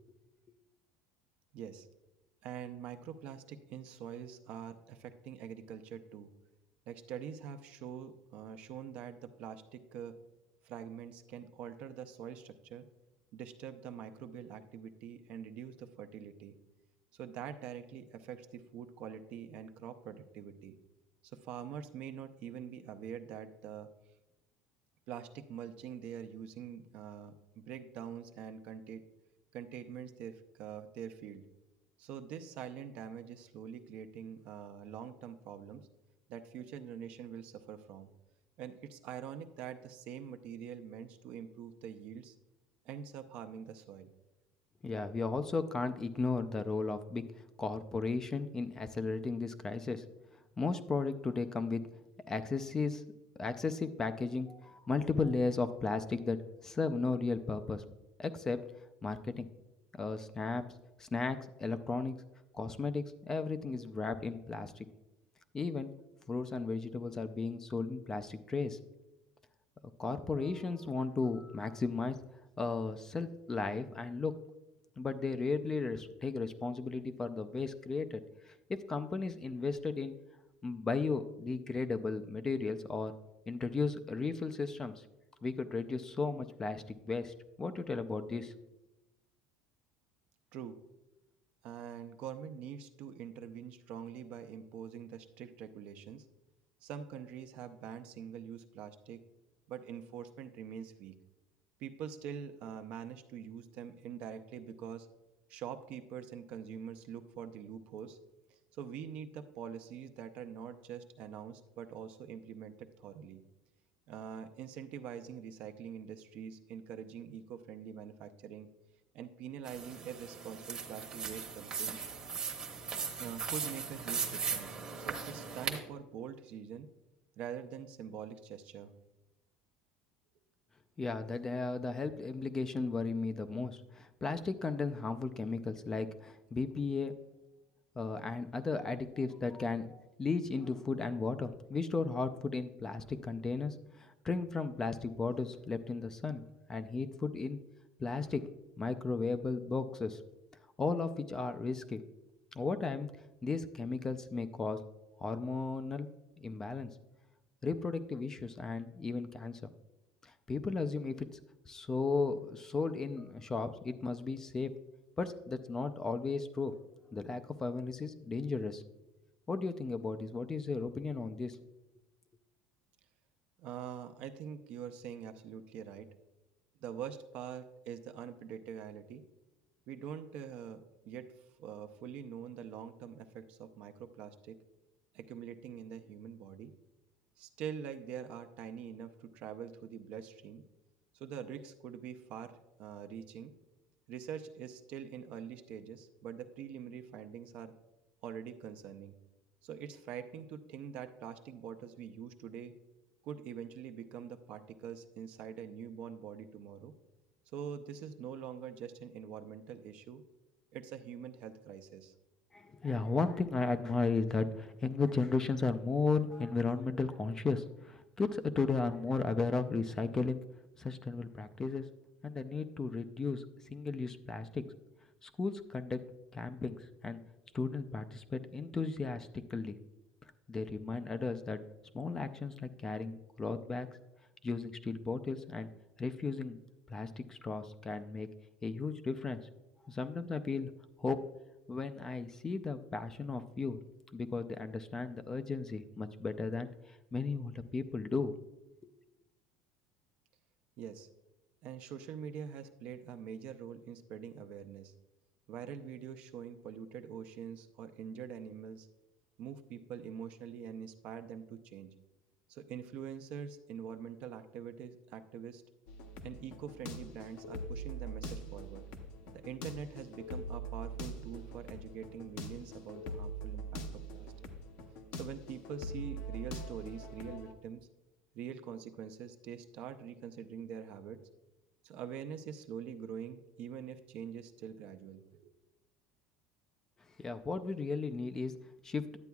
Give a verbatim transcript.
Yes, and microplastic in soils are affecting agriculture too. Like studies have show, uh, shown that the plastic uh, fragments can alter the soil structure, disturb the microbial activity, and reduce the fertility. So that directly affects the food quality and crop productivity. So farmers may not even be aware that the plastic mulching they are using uh, breakdowns and contain, containments their, uh, their field. So this silent damage is slowly creating uh, long-term problems that future generation will suffer from. And it's ironic that the same material meant to improve the yields ends up harming the soil. Yeah, we also can't ignore the role of big corporation in accelerating this crisis. Most products today come with excessive, excessive packaging, multiple layers of plastic that serve no real purpose except marketing. Uh, snaps, snacks, electronics, cosmetics, everything is wrapped in plastic. Even fruits and vegetables are being sold in plastic trays. Uh, corporations want to maximize uh, self life and look, but they rarely res- take responsibility for the waste created. If companies invested in biodegradable materials or introduce refill systems, we could reduce so much plastic waste. What do you tell about this? True. And government needs to intervene strongly by imposing the strict regulations. Some countries have banned single-use plastic, but enforcement remains weak. People still uh, manage to use them indirectly because shopkeepers and consumers look for the loopholes. So we need the policies that are not just announced but also implemented thoroughly. Uh, incentivizing recycling industries, encouraging eco-friendly manufacturing, and penalizing irresponsible plastic waste dumping uh, could make a huge difference. So it's time for bold decision rather than symbolic gesture. Yeah, that uh, the health implication worry me the most. Plastic contains harmful chemicals like B P A uh, and other additives that can leach into food and water. We store hot food in plastic containers, drink from plastic bottles left in the sun, and heat food in plastic microwavable boxes, all of which are risky. Over time, these chemicals may cause hormonal imbalance, reproductive issues, and even cancer. People assume if it's so sold in shops, it must be safe, but that's not always true. The lack of awareness is dangerous. What do you think about this? What is your opinion on this? Uh, I think you are saying absolutely right. The worst part is the unpredictability. We don't uh, yet f- uh, fully know the long-term effects of microplastic accumulating in the human body. Still, like there are tiny enough to travel through the bloodstream, so the risks could be far-reaching. Research is still in early stages, but the preliminary findings are already concerning. So it's frightening to think that plastic bottles we use today could eventually become the particles inside a newborn body tomorrow. So this is no longer just an environmental issue, it's a human health crisis. Yeah, one thing I admire is that younger generations are more environmental conscious. Kids today are more aware of recycling, sustainable practices, and the need to reduce single use plastics. Schools conduct campings and students participate enthusiastically. They remind adults that small actions like carrying cloth bags, using steel bottles, and refusing plastic straws can make a huge difference. Sometimes I feel hope when I see the passion of youth because they understand the urgency much better than many older people do. Yes, and social media has played a major role in spreading awareness. Viral videos showing polluted oceans or injured animals move people emotionally and inspire them to change. So, influencers, environmental activities, activists, and eco friendly brands are pushing the message forward. The internet has become a powerful tool for educating millions about the harmful impact of plastic. So when people see real stories, real victims, real consequences, they start reconsidering their habits. So awareness is slowly growing, even if change is still gradual. Yeah, what we really need is shift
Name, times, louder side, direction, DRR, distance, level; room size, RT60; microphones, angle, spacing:
voice 1, 1.5-1.9 2.4-6.3 6.9-10.2 10.6-12.9 13.3-16.6 17.1-20.8 21.2-23.9 25.1-29.0 29.5-31.5 32.0-35.9 36.3-38.1 38.6-42.3 42.8-44.1 90.5-90.8 91.6-96.3 96.8-99.2 99.7-101.2 101.8-105.1 105.5-108.2 108.5-113.4 114.1-118.7 119.1-122.0 123.2-126.9 127.4-128.9 173.6-176.1 176.8-179.2 179.9-181.3 181.6-184.6 185.1-186.7 187.4-190.6 191.1-193.5 194.1-197.7 198.2-199.1 199.6-202.7 203.2-206.9 207.5-210.2 210.7-212.1 250.8-251.1 251.6-254.9 255.5-258.9 259.4-261.9 262.5-265.6 266.2-268.9 269.3-274.3 275.2-277.9 278.3-281.2 281.8-285.5, right 8 dB, 55° right, 9 dB, 0.6 m, -45 dB
voice 2, 44.8-47.2 47.6-50.1 50.6-51.8 52.3-53.0 53.4-57.8 58.2-58.6 59.0-59.5 60.0-60.6 61.0-62.2 62.6-64.8 65.5-65.9 66.3-68.8 70.0-72.2 72.6-74.4 75.0-80.1 80.6-83.1 83.5-84.9 85.4-88.5 131.0-137.1 138.0-146.4 146.7-147.6 148.0-148.5 148.8-150.2 150.8-152.0 152.5-153.1 153.4-154.8 155.2-156.1 156.4-156.9 157.6-159.6 160.2-161.3 161.7-164.7 165.2-166.8 167.1-168.8 169.5-171.6 212.5-220.4 220.8-221.9 222.2-224.6 225.2-226.0 226.3-227.2 227.5-229.8 230.5-231.6 231.9-233.9 234.4-235.7 236.0-236.6 236.9-238.3 238.6-239.4 239.8-240.7 241.0-241.2 241.7-243.8 244.1-246.7 247.1-248.3 248.8-248.9 287.2-288.5 288.8-289.1, left 4 dB, 20° left, 10 dB, 0.4 m, -35 dB
sound 1, 119.7-125.8, right 6 dB, 30° right, 1.0 m, -38 dB
sound 2, 265.9-277.5, right 1 dB, 75° left, 0.9 m, -43 dB
10.5 x 8.1 x 2.3 m, 0.98 s
cardioid pair, 135°, 3 cm